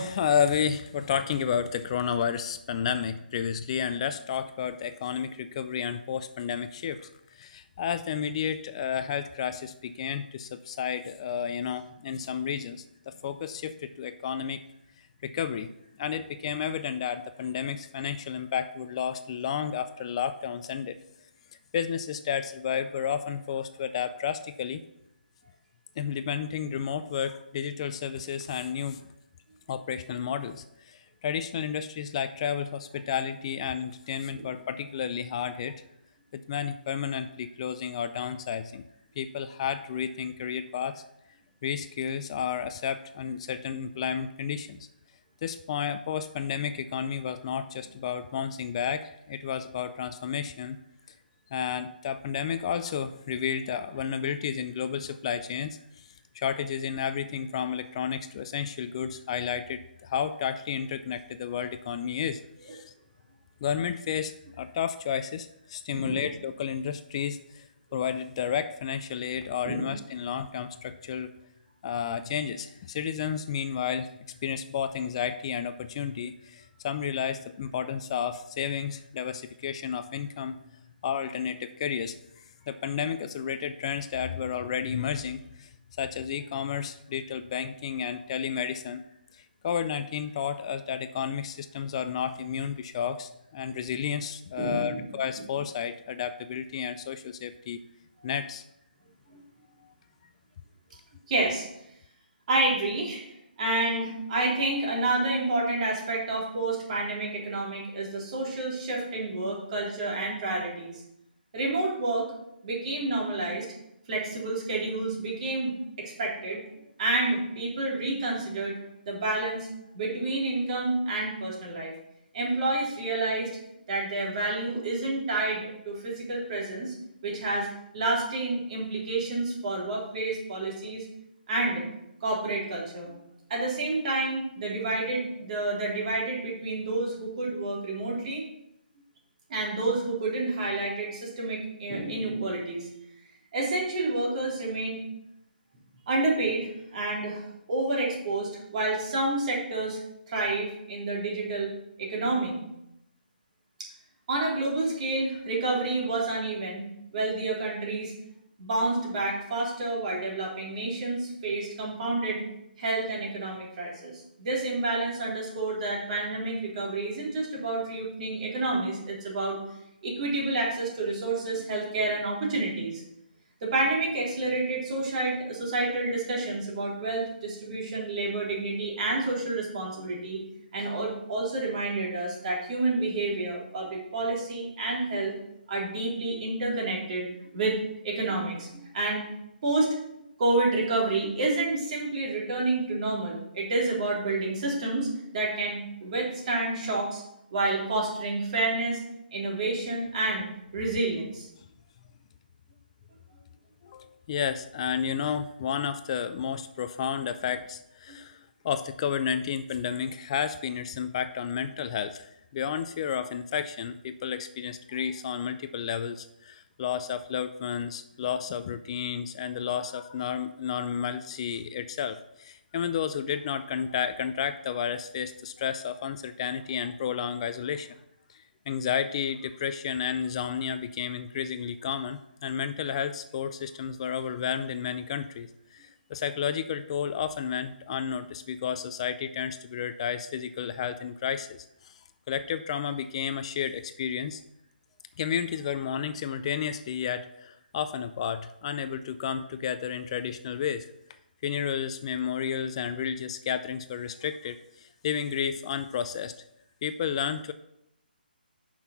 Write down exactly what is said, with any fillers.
Uh, we were talking about the coronavirus pandemic previously, and let's talk about the economic recovery and post pandemic shifts. As the immediate uh, health crisis began to subside, uh, you know, in some regions, the focus shifted to economic recovery, and it became evident that the pandemic's financial impact would last long after lockdowns ended. Businesses that survived were often forced to adapt drastically, implementing remote work, digital services, and new operational models. Traditional industries like travel, hospitality, and entertainment were particularly hard hit, with many permanently closing or downsizing. People had to rethink career paths, reskills, or accept uncertain employment conditions. This post pandemic economy was not just about bouncing back, it was about transformation, and the pandemic also revealed the vulnerabilities in global supply chains. Shortages in everything from electronics to essential goods highlighted how tightly interconnected the world economy is. Government faced a tough choices: stimulate local industries, provide direct financial aid, or invest in long-term structural uh, changes. Citizens, meanwhile, experienced both anxiety and opportunity. Some realized the importance of savings, diversification of income, or alternative careers. The pandemic accelerated trends that were already emerging, such as e-commerce, digital banking, and telemedicine. COVID nineteen taught us that economic systems are not immune to shocks, and resilience uh, requires foresight, adaptability, and social safety nets. Yes, I agree. And I think another important aspect of post pandemic economic is the social shift in work culture and priorities. Remote work became normalized, flexible schedules became expected, and people reconsidered the balance between income and personal life. Employees realized that their value isn't tied to physical presence, which has lasting implications for workplace policies and corporate culture. At the same time, the divided the, the divided between those who could work remotely and those who couldn't highlighted systemic uh, inequalities. Essential workers remained underpaid and overexposed, while some sectors thrive in the digital economy. On a global scale, recovery was uneven. Wealthier countries bounced back faster while developing nations faced compounded health and economic crisis. This imbalance underscored that pandemic recovery isn't just about reopening economies, it's about equitable access to resources, healthcare, and opportunities. The pandemic accelerated societ- societal discussions about wealth distribution, labor dignity, and social responsibility, and al- also reminded us that human behavior, public policy, and health are deeply interconnected with economics. And post COVID recovery isn't simply returning to normal, it is about building systems that can withstand shocks while fostering fairness, innovation, and resilience. Yes, and you know, one of the most profound effects of the COVID nineteen pandemic has been its impact on mental health. Beyond fear of infection, people experienced grief on multiple levels: loss of loved ones, loss of routines, and the loss of norm- normalcy itself. Even those who did not contact- contract the virus faced the stress of uncertainty and prolonged isolation. Anxiety, depression, and insomnia became increasingly common, and mental health support systems were overwhelmed in many countries. The psychological toll often went unnoticed because society tends to prioritize physical health in crisis. Collective trauma became a shared experience. Communities were mourning simultaneously yet often apart, unable to come together in traditional ways. Funerals, memorials, and religious gatherings were restricted, leaving grief unprocessed. People learned to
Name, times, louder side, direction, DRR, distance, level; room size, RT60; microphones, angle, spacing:
voice 1, 0.0-14.6 15.2-15.7 16.0-21.0 21.7-24.8 26.0-29.0 29.7-35.8 36.3-38.9 39.2-41.0 41.6-44.9 45.4-50.8 51.5-56.1 56.3-62.8 63.6-67.7 67.9-71.3 71.8-80.6 81.0-82.2 82.7-85.7 86.0-89.1 89.3-97.8 98.2-98.6 99.8-99.9 203.8-208.4 208.6-227.9 228.3-241.9 242.3-244.4 245.2-250.9 251.4-256.3 256.8-257.5, left 8 dB, 35° left, 11 dB, 0.4 m, -31 dB
voice 2, 65.9-66.2 69.6-69.8 94.6-95.0 99.3-99.4 101.3-101.6 102.5-103.2 103.6-111.0 111.5-112.3 112.6-113.6 114.1-115.7 116.0-116.6 117.0-118.8 119.0-119.7 119.9-121.9 122.3-123.5 123.9-126.9 127.2-127.7 127.9-131.0 131.5-131.8 132.2-133.2 133.5-138.4 139.5-142.9 143.5-145.0 146.1-150.0 150.3-152.6 153.8-153.9 154.3-156.9 157.1-158.1 158.6-162.4 162.8-169.6 170.0-173.0 173.6-180.4 180.7-185.3 185.7-187.3 187.5-187.8 188.0-189.3 189.6-189.9 190.4-197.2 197.5-199.0 199.3-200.5 200.7-201.5 208.1-208.2, right 2 dB, 45° right, -3 dB, 3.4 m, -29 dB
6.7 x 5.7 x 5.8 m, 0.80 s
figure-of-eight pair, 150°, 5 cm